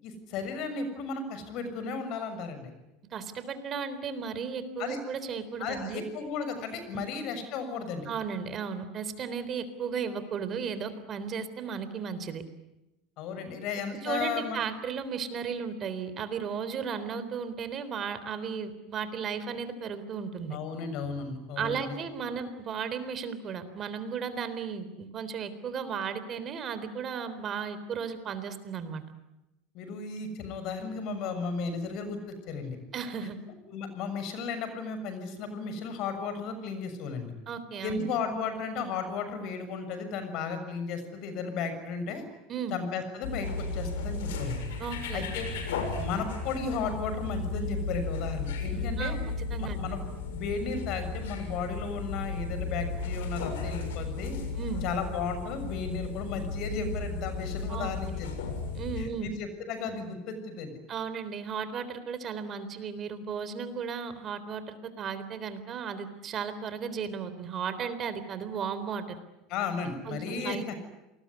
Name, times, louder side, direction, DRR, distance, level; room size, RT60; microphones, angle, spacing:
voice 1, 0.0-2.7 4.8-5.0 5.6-8.1 13.2-14.6 20.5-22.2 29.7-32.8 33.7-37.3 37.8-42.2 42.7-44.6 45.1-45.5 46.0-49.2 49.6-50.0 50.3-54.4 54.8-58.3 59.0-60.8 69.5-70.8, left 5 dB, 55° left, 10 dB, 6.6 m, -34 dB
voice 2, 3.1-6.0 6.9-7.1 8.1-12.4 13.9-20.6 21.6-29.0 32.9-33.4 37.5-38.1 42.5-42.8 44.8-45.3 49.0-49.2 49.5-49.8 54.6-54.8 57.7-57.9 58.7-59.4 60.9-69.0 70.1-70.7, right 6 dB, 35° right, 12 dB, 3.7 m, -35 dB
sound 1, 43.2-59.1, left 3 dB, 85° left, 6.8 m, -34 dB
28.0 x 20.5 x 9.8 m, 0.96 s
supercardioid pair, 115°, 0 cm